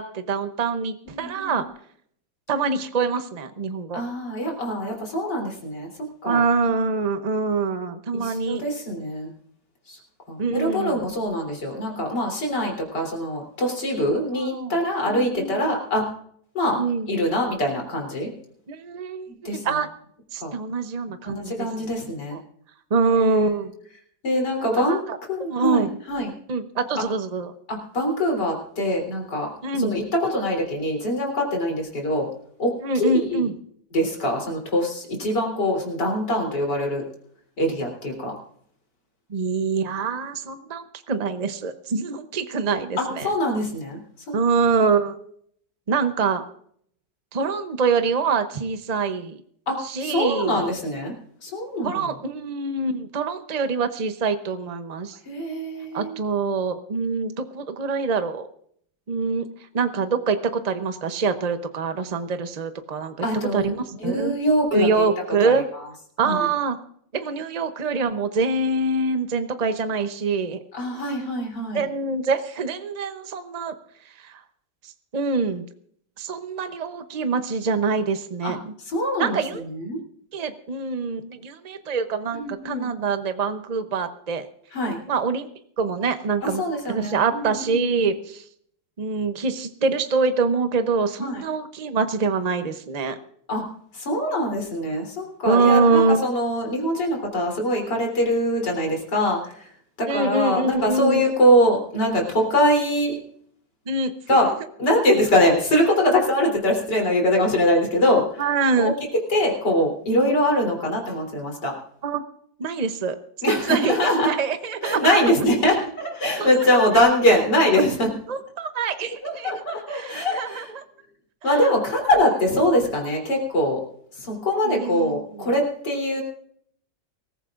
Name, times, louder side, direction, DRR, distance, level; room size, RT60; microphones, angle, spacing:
voice 1, 0.0-1.7 2.5-4.0 6.2-8.6 10.4-11.0 14.4-14.7 15.1-15.7 16.8-17.1 18.7-19.9 20.3-21.7 22.3-22.4 22.9-23.7 24.7-25.2 25.5-25.9 26.5-27.5 29.6-30.0 32.8-33.5 39.3-43.3 44.3-45.2 45.9-46.4 47.3-49.4 49.8-50.7 51.8-55.2 55.9-58.5 59.1-59.5 59.7-63.3 63.5-64.3 64.7-65.7 66.2-66.8 67.1-70.6 71.7-73.7 74.0-74.4 74.8-75.7 76.2-78.7 79.2-79.6 80.3-84.5 85.1-85.5 85.8-88.4 89.0-93.2 95.5-96.3 100.1-101.3 103.9-104.1 108.4-108.9 112.0-112.2 112.6-113.2 113.5-115.2 116.4-116.5 118.3-120.8 121.5-121.6 124.6-125.5, right 4 dB, 60° right, 9 dB, 0.4 m, -25 dB
voice 2, 1.1-1.6 3.9-5.9 6.2-6.4 8.1-9.3 9.9-10.0 10.3-16.1 16.5-16.8 17.1-18.3 19.4-19.8 20.4-20.5 21.2-22.4 23.4-23.5 24.2-25.0 25.3-26.3 27.7-32.3 32.6-33.5 33.9-37.0 37.6-38.3 43.0-44.0 49.7-51.1 51.4-52.0 55.3-56.2 63.2-63.7 64.0-65.1 65.4-65.5 66.2-66.5 70.7-71.8 78.4-78.5 78.9-80.0 82.3-82.9 84.7-85.0 86.6-87.9 91.2-91.4 93.5-93.7 93.9-99.7 100.0-103.2 104.3-104.5 104.8-108.4 108.8-108.9 109.3-111.7 113.4-114.3 114.8-118.1 119.2-120.7 121.4-123.8 124.1-126.2, equal, 65° left, 1 dB, 4.1 m, -23 dB
24.0 x 15.0 x 2.5 m, 0.64 s
omnidirectional pair, 2.0 m